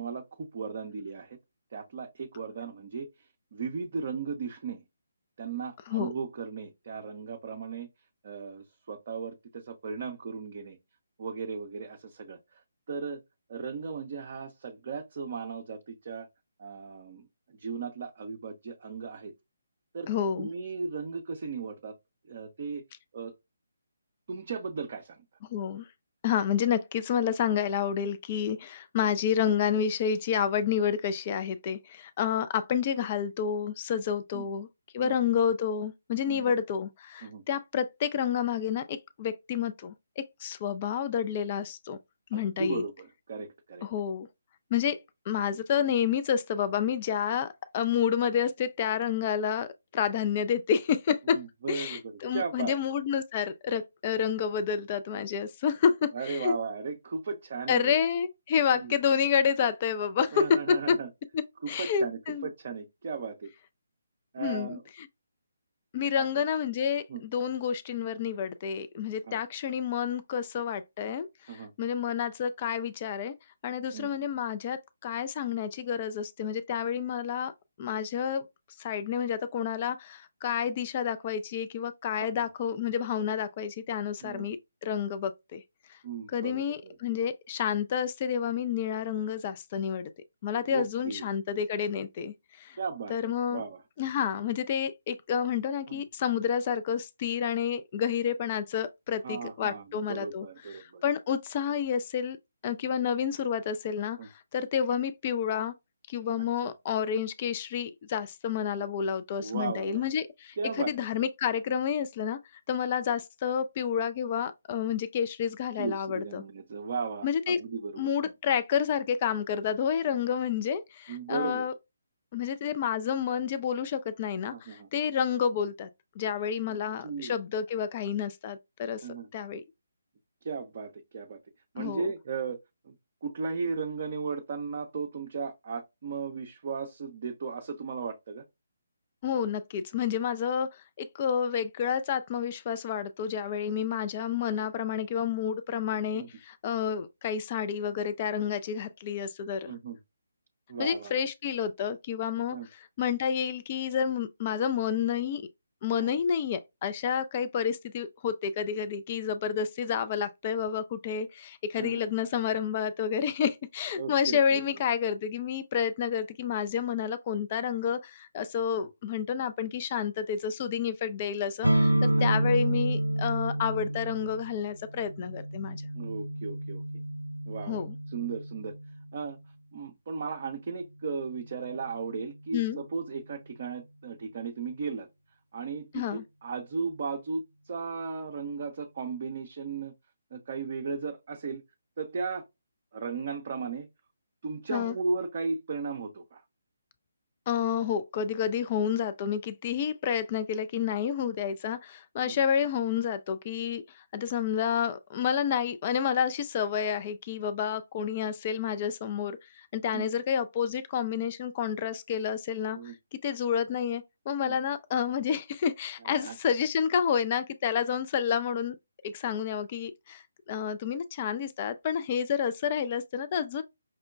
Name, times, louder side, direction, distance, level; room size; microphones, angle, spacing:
voice 1, 0.0-1.4 1.7-3.1 3.5-4.8 5.4-7.9 8.2-10.8 11.2-12.6 12.9-13.2 13.5-16.3 16.6-19.3 19.9-20.1 20.4-22.0 22.3-22.8 23.1-23.3 24.3-25.2 34.3-34.5 35.0-35.2 36.2-36.6 37.2-37.4 42.3-43.9 51.3-52.7 56.1-58.0 58.7-58.9 60.3-61.1 61.6-63.5 64.3-64.8 66.2-66.3 67.1-67.2 69.3-69.4 71.5-71.7 73.9-74.1 82.3-82.4 84.2-84.5 86.0-87.0 90.7-91.3 92.8-93.2 93.5-93.8 95.9-96.0 99.2-101.0 104.2-104.3 106.6-106.7 109.4-110.1 110.6-110.9 115.8-118.3 121.1-121.6 124.5-124.9 127.0-127.3 129.0-129.3 130.4-131.4 131.7-132.6 132.8-132.9 133.2-138.4 143.8-143.9 146.1-146.3 149.7-150.0 150.7-151.2 152.5-152.7 156.0-156.1 161.8-162.0 164.0-164.6 168.8-168.9 172.2-172.4 175.9-176.8 177.5-178.7 179.1-179.4 179.7-185.1 185.5-189.9 190.3-191.6 192.0-192.4 192.9-193.9 194.4-196.4 202.2-202.4 209.9-210.1 212.7-212.9 214.5-214.6 216.0-216.3, right 5 dB, 40° right, 0.5 m, -36 dB
voice 2, 20.1-20.5 25.5-25.9 26.2-34.7 34.9-42.0 42.3-42.8 43.8-44.3 44.7-45.0 45.3-51.4 51.7-56.6 57.7-61.0 61.3-61.4 61.7-62.5 64.4-64.8 65.9-73.3 73.6-77.5 77.8-78.5 78.8-85.6 85.9-86.0 86.3-90.1 90.4-92.8 93.1-93.6 94.0-102.4 102.6-105.7 106.1-116.4 117.2-117.6 118.0-121.7 122.3-125.9 126.2-129.1 129.3-129.6 131.8-132.1 139.2-149.7 150.8-155.5 155.8-171.9 172.2-175.8 177.7-177.9 182.5-182.8 185.9-186.2 194.7-195.0 197.5-212.8 213.2-218.7 219.0-223.6, left 8 dB, 30° left, 0.3 m, -29 dB
sound 1, 171.6-179.2, right 1 dB, 90° right, 0.5 m, -29 dB
5.8 x 2.1 x 2.3 m
figure-of-eight pair, 145°, 0 cm